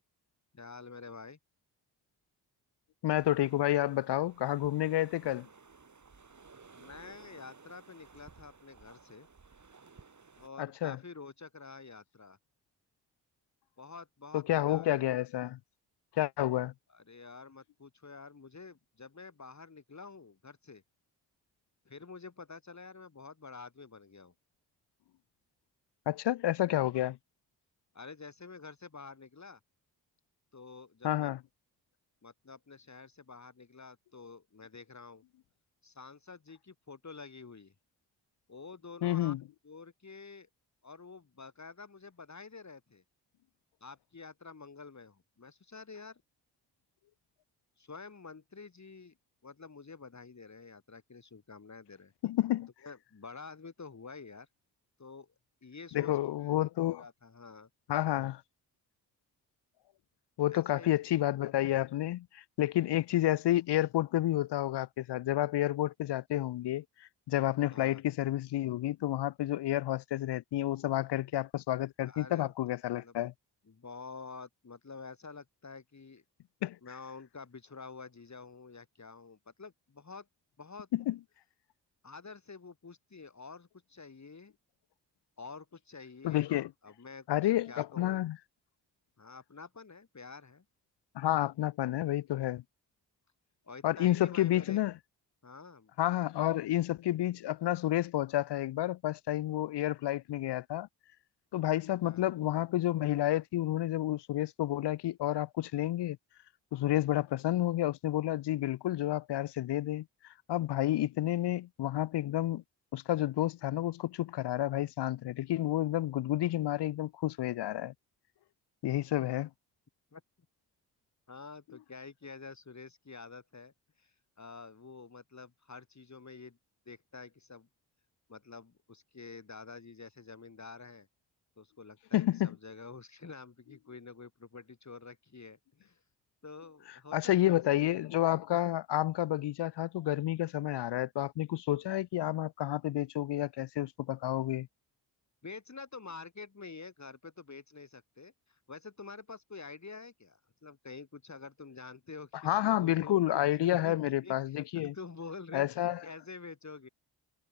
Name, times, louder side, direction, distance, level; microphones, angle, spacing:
voice 1, 0.5-1.4 6.7-9.3 10.4-12.4 13.8-15.0 16.9-20.8 21.8-24.3 27.9-29.6 30.5-31.4 32.2-35.2 35.8-37.7 38.5-39.3 39.6-40.5 40.8-43.0 43.8-46.2 47.8-49.1 49.4-52.1 52.8-54.5 55.0-55.3 55.6-56.1 56.4-56.5 57.0-57.7 60.5-61.0 67.7-68.0 72.0-72.5 73.0-73.1 73.7-76.2 76.8-80.3 80.6-80.9 82.0-84.5 85.4-86.5 86.8-88.2 89.2-90.6 93.6-94.8 95.4-95.9 102.0-102.3 120.1-120.2 121.3-123.7 124.0-126.6 126.9-127.7 128.3-131.1 131.6-136.0 136.4-137.8 145.4-153.1 153.5-154.0 154.2-154.3 154.7-156.9, left 4 dB, 35° left, 3.0 m, -48 dB
voice 2, 3.0-5.5 10.6-11.0 14.3-15.6 16.2-16.7 26.1-27.2 31.0-31.4 39.0-39.4 52.2-52.7 55.9-57.0 57.9-58.4 60.4-66.8 67.3-73.3 76.6-76.8 80.9-81.2 86.2-86.7 87.3-88.4 91.1-92.6 93.8-94.9 96.0-100.9 101.5-106.2 106.7-110.0 110.5-112.6 112.9-117.9 118.8-119.5 132.1-132.6 137.1-144.7 152.4-154.9 155.5-156.0, left 14 dB, 60° left, 0.7 m, -30 dB
sound 1, 3.2-10.5, right 4 dB, 40° right, 4.0 m, -57 dB
hypercardioid pair, 40°, 46 cm